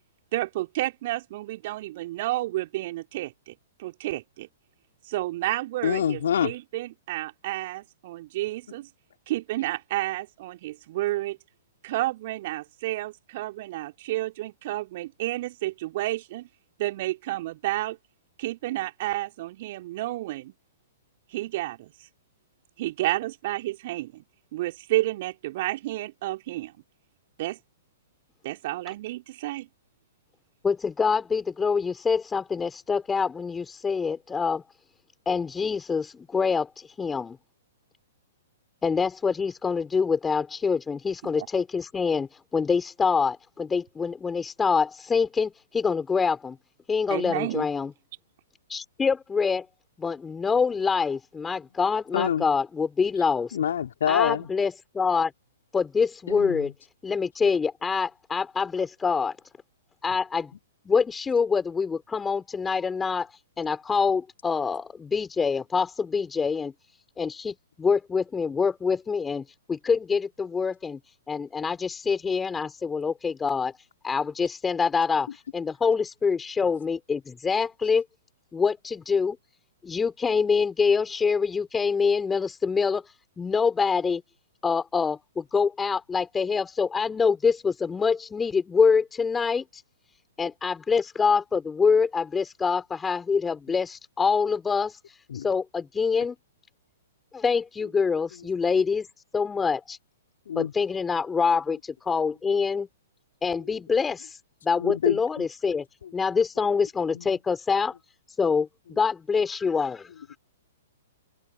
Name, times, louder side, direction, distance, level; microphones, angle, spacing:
voice 1, 0.3-3.5 3.8-4.5 5.0-8.9 9.3-11.4 11.8-16.5 16.8-18.0 18.4-20.5 21.3-22.1 22.8-24.2 24.5-26.7 27.4-27.6 28.4-29.7 41.2-41.5 47.1-47.7, right 17 dB, 50° right, 2.8 m, -31 dB
voice 2, 5.8-6.5 52.1-52.5 53.5-54.5 56.3-56.7 95.3-95.4 100.5-100.7 104.8-105.5 107.1-107.2, left 9 dB, 65° left, 2.7 m, -26 dB
voice 3, 30.6-34.6 35.2-37.4 38.8-46.6 46.9-47.9 48.7-49.6 50.0-53.6 54.1-55.3 55.7-56.7 57.0-59.4 60.0-60.5 60.8-66.7 67.2-71.0 71.3-73.7 74.0-78.0 78.5-79.4 79.8-84.2 84.6-89.8 90.4-96.4 97.3-99.1 99.3-100.0 100.5-102.9 103.4-105.8 106.1-107.9 108.4-110.4, left 5 dB, 15° left, 4.9 m, -25 dB
figure-of-eight pair, 115°, 0 cm